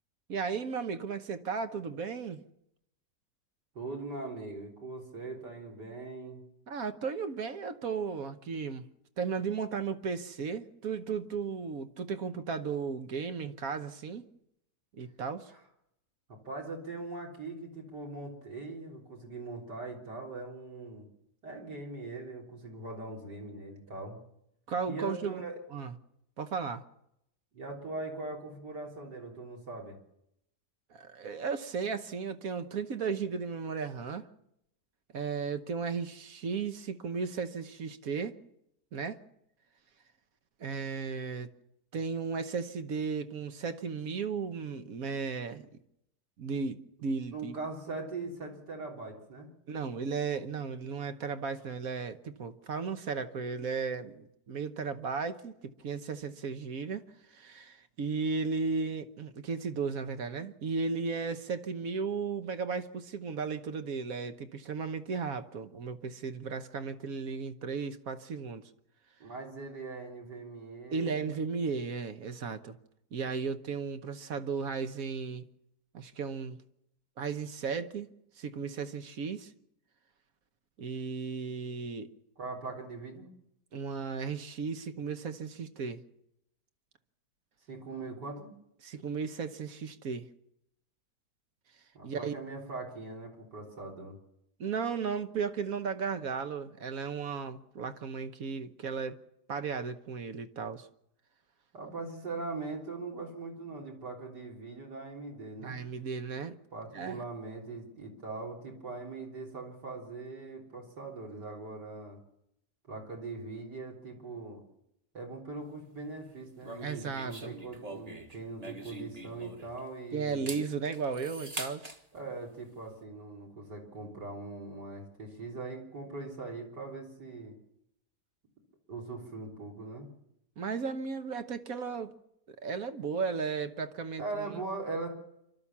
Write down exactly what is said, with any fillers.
E aí, meu amigo, como é que você tá? Tudo bem? Tudo, meu amigo. E com você, tá indo bem? Ah, tô indo bem, eu tô aqui terminando de montar meu P C. Tu, tu, tu, tu tem computador game em casa assim e tal? Rapaz, eu tenho um aqui que, tipo, eu montei, eu consegui montar e tal. É um. É game ele, eu consigo rodar uns games nele e tal. Qual, E qual eu tô. jogo? gra- Ah, pode falar. E a tua aí, qual é a configuração dele? Tu não sabe? Eu sei, assim, eu tenho trinta e dois gigas de memória RAM. É, eu tenho um R X cinco mil e setecentos X T, né? É, tenho um S S D com sete mil é, de, de, No de caso, sete sete terabytes, né? Não, ele é. Não, ele não é terabyte, não. Ele é. Tipo, falando sério, a coisa, ele é meio terabyte, tipo quinhentos e sessenta e seis gigas. E ele. quinhentos e doze, na verdade, né? E ele é sete mil megabytes por segundo, a leitura dele. É, tipo, extremamente rápido. O meu P C, ele, basicamente, ele liga em três quatro segundos. Mas ele é Ele é NVMe. NVMe, é, exato. E aí eu tenho um processador Ryzen. Acho que é um Ryzen sete cinco mil e setecentos X. E Qual é a placa de vídeo? uma R X cinco mil e setecentos X T. Cinco mil e quanto? cinco mil e setecentos X T. A E placa é aí, meio fraquinha, né? Pro processador. não, não, pior que ele não dá gargalo. Ela é uma placa-mãe que, que ela é pareada com ele e tal. Rapaz, sinceramente, eu não gosto muito não de placa de vídeo da A M D, A né? M D, né? É. Particularmente e, e tal, tipo a AMD sabe fazer processadores, agora placa de vídeo é tipo, é bom pelo custo-benefício, né? Quem Remington não Exato. tem, seventy twelve con- gauge, quem não tem magazine being condição e loaded. tal, Quem é e liso, né? Igual eu e tal. é tipo assim, não, não consegue comprar um, uma R T X, aí compra isso aí pra ver se usufrui um pouco, né? Mas a minha, até que ela, ela é boa, ela é praticamente Ela é uma. boa, ela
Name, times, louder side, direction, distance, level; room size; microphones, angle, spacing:
voice 1, 0.3-2.4 6.7-8.8 9.2-14.2 14.9-15.5 24.7-25.4 25.7-25.9 26.4-26.8 30.9-34.3 35.1-38.4 38.9-39.2 40.6-41.5 41.9-45.7 46.4-47.5 49.7-57.0 57.3-68.6 70.9-72.8 73.1-75.4 75.9-76.6 77.2-78.1 78.4-79.5 80.8-82.1 83.7-86.0 88.8-90.3 92.0-92.3 94.6-99.1 99.5-100.9 105.6-106.6 106.9-107.2 116.8-117.5 120.1-121.9 130.6-132.1 132.5-134.6, right 5 dB, 60° right, 1.4 m, -35 dB
voice 2, 3.7-6.4 15.5-15.6 16.3-21.1 21.4-24.2 24.9-25.6 27.5-30.0 47.3-49.5 69.2-71.2 82.4-83.3 87.7-88.5 91.9-94.2 101.7-105.8 106.7-112.2 112.9-114.6 115.1-120.5 122.1-127.6 128.9-130.1 134.2-135.1, right 3 dB, 80° right, 4.2 m, -41 dB
sound 1, 116.6-119.9 120.3-122.0, right 2 dB, 25° right, 1.5 m, -43 dB
28.0 x 13.0 x 7.3 m
omnidirectional pair, 1.8 m